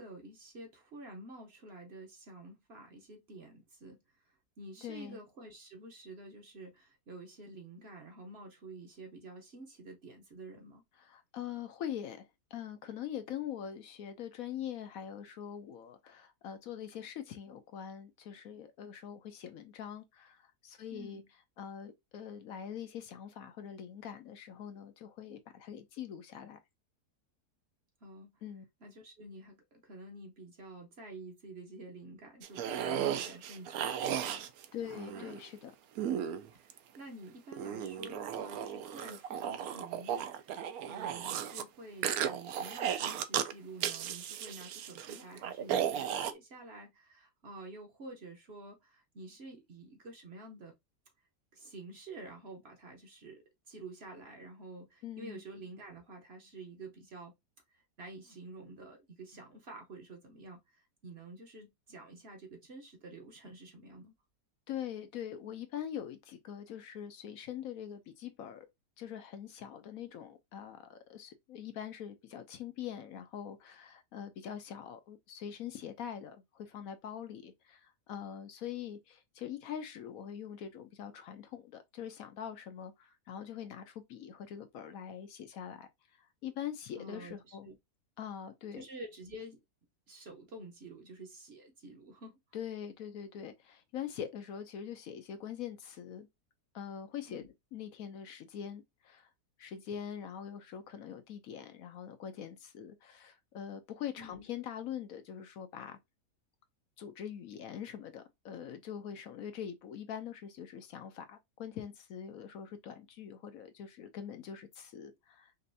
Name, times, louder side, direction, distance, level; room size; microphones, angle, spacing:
voice 1, 0.0-4.0 4.6-10.8 20.9-21.2 28.0-28.3 28.8-29.6 29.8-34.5 35.1-35.3 36.5-36.7 37.0-40.5 40.9-50.7 51.5-57.3 58.0-64.1 87.0-87.7 88.8-89.6 90.1-92.4 97.3-97.5 104.2-104.5, right 2 dB, 45° right, 1.1 m, -49 dB
voice 2, 4.8-5.2 11.0-21.2 21.6-26.6 28.4-28.6 34.7-35.7 55.0-55.4 64.7-68.7 69.0-87.7 88.2-88.9 92.5-96.3 96.7-99.3 99.6-106.0 107.0-115.5, left 9 dB, 70° left, 1.0 m, -43 dB
sound 1, 32.4-35.4 36.0-37.0 37.5-41.6 42.0-43.5 43.8-46.3, right 9 dB, 75° right, 1.0 m, -35 dB
5.4 x 2.5 x 2.6 m
omnidirectional pair, 1.6 m